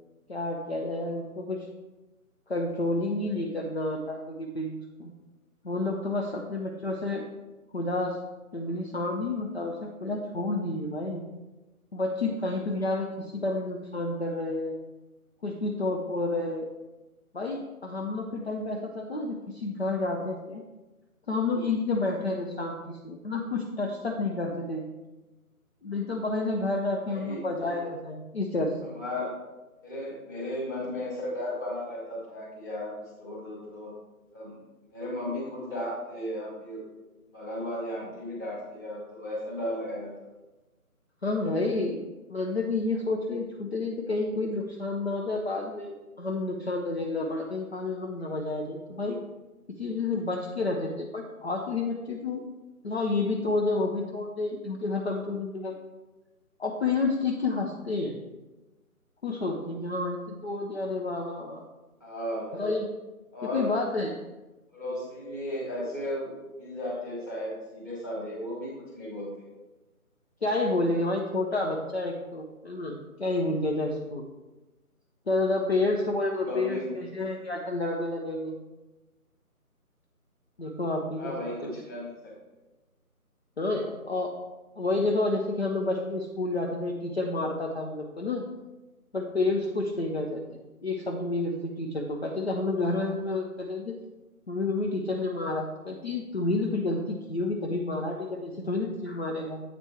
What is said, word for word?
क्या किया जाए, उनको कुछ कंट्रोलिंग ही नहीं करना आता उनकी पेरेंट्स को। वो लोग तो बस अपने बच्चों से खुला, जो बिल्ली सांड नहीं होता उसे खुला छोड़ दिए भाई। बच्चे कहीं पे जाके किसी का भी नुकसान कर रहे हैं, कुछ भी तोड़ फोड़ रहे हैं। भाई हम लोग के टाइम पे ऐसा था ना, जब किसी घर जाते थे तो हम लोग एक जगह बैठे थे शांति से, है ना, कुछ टच तक नहीं करते थे, नहीं तो पता है घर जाके हम लोग बजाए थे इस तरह से। मेरे मेरे मन में ऐसा डर बना रहता था कि यार कुछ तोड़ दो तो अब मेरे मम्मी खुद डांटते या फिर बगल वाली आंटी भी डांटती है, तो ऐसा डर लगा रहता था। हाँ भाई, मतलब कि ये सोच के छूटे नहीं तो कहीं कोई नुकसान ना हो जाए, बाद में हम नुकसान न झेलना पड़ा, कहीं बाद में हम न बजाए जाए, तो भाई इसी वजह से बच के रहते थे। बट आज के बच्चे तो लाओ ये भी तोड़ दे वो भी तोड़ दे, इनके घर का भी तोड़ इनके घर, और पेरेंट्स देख के हंसते हैं, खुश होते हैं कि हाँ इसे तोड़ दिया, अरे वाह वाह वाह। हाँ भाई ये कोई और बात है? ग्रोसरी भी ऐसे मिल जाते हैं शायद सीधे साधे, वो भी कुछ नहीं बोलते। क्या ही बोलेंगे भाई, छोटा बच्चा है एक तो, है ना, क्या ही बोल दिया जाए इसको। ज्यादा पेरेंट्स को बोले तो पेरेंट्स कभी कैसे हैं कि आजकल लड़ने लगेंगे, देखो आप ही हाँ भाई, कुछ कर नहीं सकते। हाँ। और वही देखो, जैसे कि हम लोग बचपन में स्कूल जाते थे, टीचर मारता था हम लोग को ना, बट पेरेंट्स कुछ नहीं कहते थे, एक शब्द नहीं कहते थे टीचर को, कहते थे हम लोग घर में कहते थे मम्मी मम्मी टीचर ने मारा, कहती तुम ही ने कुछ गलती की होगी तभी मारा टीचर, ऐसे थोड़ी ना टीचर मारेगा।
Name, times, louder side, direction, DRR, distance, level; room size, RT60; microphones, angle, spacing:
voice 1, 0.3-1.6 2.5-5.1 5.6-7.2 7.7-8.2 8.5-11.2 11.9-14.7 15.4-16.7 17.3-20.6 21.3-24.9 25.8-29.0 41.2-42.0 42.3-49.2 49.8-52.4 52.8-55.7 56.6-58.2 59.2-61.6 62.5-62.9 63.5-64.1 70.4-74.2 75.3-78.6 80.6-81.3 81.6-81.7 83.6-84.3 84.8-88.4 89.1-94.0 94.5-99.6, left 2 dB, 45° left, 0 dB, 0.7 m, -30 dB
voice 2, 27.1-27.4 28.9-29.3 29.8-32.9 33.2-33.9 34.3-34.6 34.8-36.8 37.3-40.1 62.0-62.6 63.3-63.7 64.7-69.3 76.4-76.8 81.2-82.3, left 1 dB, 15° left, -8 dB, 1.5 m, -35 dB
8.3 x 4.3 x 4.4 m, 1.1 s
figure-of-eight pair, 160°, 44 cm